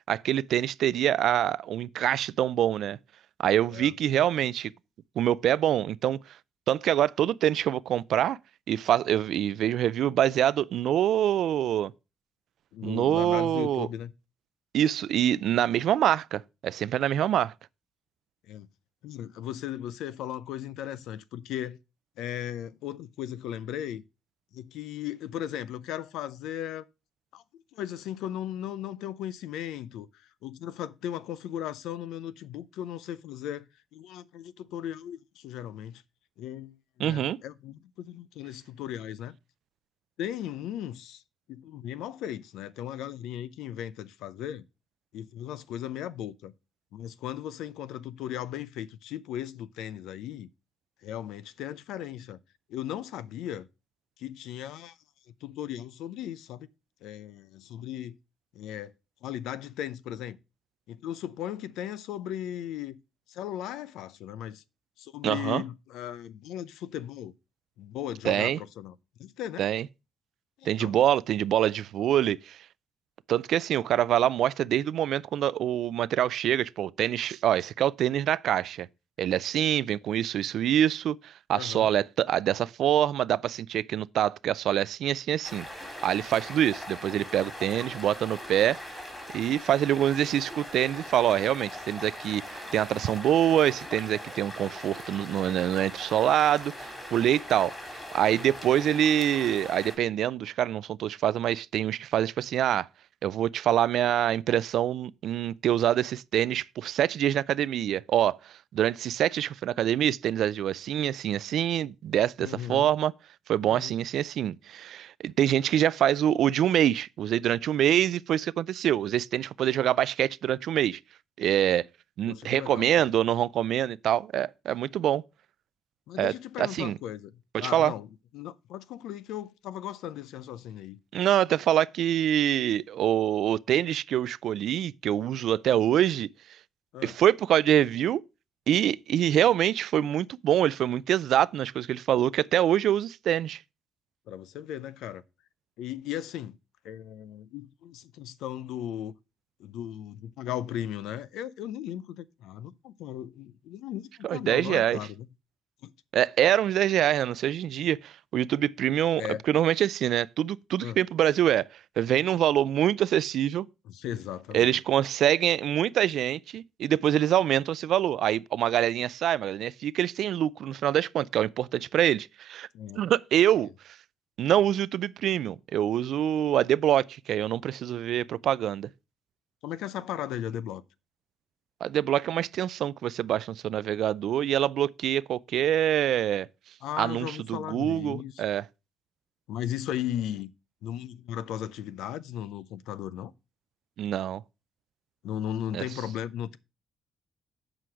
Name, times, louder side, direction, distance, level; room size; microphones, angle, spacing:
voice 1, 0.1-3.0 3.4-4.7 5.2-6.2 6.7-8.4 8.7-11.9 12.8-13.9 14.7-17.5 37.0-37.4 65.2-65.6 68.2-68.6 69.6-69.9 70.6-72.6 73.3-78.9 79.2-85.7 86.0-88.8 89.3-102.9 103.2-113.1 113.5-121.0 121.4-121.8 122.2-125.2 126.2-126.3 126.6-127.0 127.5-127.9 131.1-136.3 137.0-138.2 138.7-143.6 154.2-155.0 156.1-161.7 162.0-163.7 164.5-172.7 173.0-173.7 174.4-178.9 181.8-186.5 187.0-188.6 194.0-194.4 195.7-195.8, right 11 dB, 75° right, 0.3 m, -25 dB
voice 2, 12.7-14.1 18.5-18.7 19.0-21.8 22.2-24.0 24.5-26.9 27.3-36.0 36.4-39.4 40.2-41.2 41.5-44.6 45.1-46.5 46.9-50.5 51.0-52.4 52.7-53.7 54.2-55.0 55.4-56.7 57.0-58.2 58.5-58.9 59.2-60.4 60.9-63.0 63.3-64.6 65.0-67.3 67.8-68.9 69.2-69.6 70.6-71.0 81.5-81.9 112.4-112.9 113.6-114.0 122.2-123.1 126.1-128.1 128.3-131.0 136.9-137.1 144.3-145.2 145.8-146.6 146.8-149.1 149.6-155.3 155.8-155.9 159.2-159.4 160.8-161.0 163.9-164.8 172.7-173.0 179.6-180.8 186.8-188.4 189.5-190.5 190.8-193.3 195.2-196.6, left 11 dB, 90° left, 0.5 m, -37 dB
sound 1, 85.4-100.0, left 1 dB, 15° left, 3.4 m, -41 dB
7.7 x 4.9 x 5.6 m
cardioid pair, 90°, 0 cm